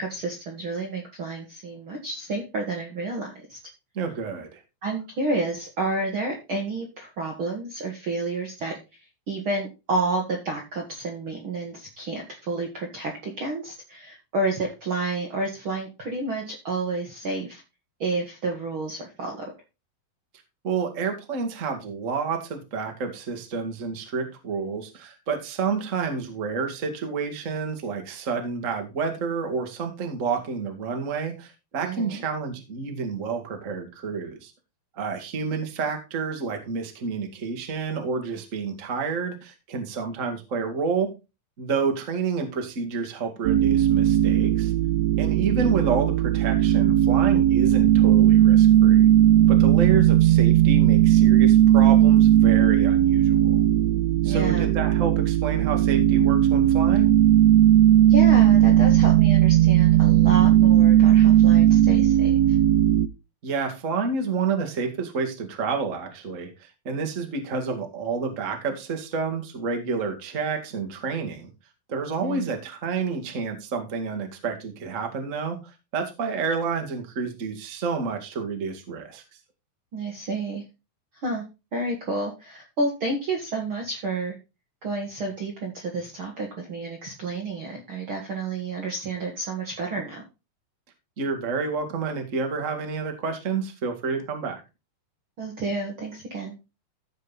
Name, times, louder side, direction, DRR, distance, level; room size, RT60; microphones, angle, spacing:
voice 1, 0.0-3.6 4.8-8.7 9.3-17.6 18.0-19.5 31.8-32.2 49.9-50.1 54.2-54.7 58.1-62.6 72.2-72.5 79.9-80.6 81.2-81.4 81.7-84.3 84.8-90.2 95.4-96.5, right 2 dB, 50° right, 0 dB, 1.7 m, -30 dB
voice 2, 3.9-4.6 20.6-34.5 35.0-41.1 41.6-44.7 45.2-49.1 49.5-53.6 54.2-57.2 63.4-71.5 71.9-79.2 91.2-94.6, right 5 dB, 30° right, 4 dB, 1.5 m, -29 dB
sound 1, 43.5-63.1, right 12 dB, 90° right, 2.5 m, -17 dB
14.0 x 5.2 x 4.0 m, 0.27 s
omnidirectional pair, 4.3 m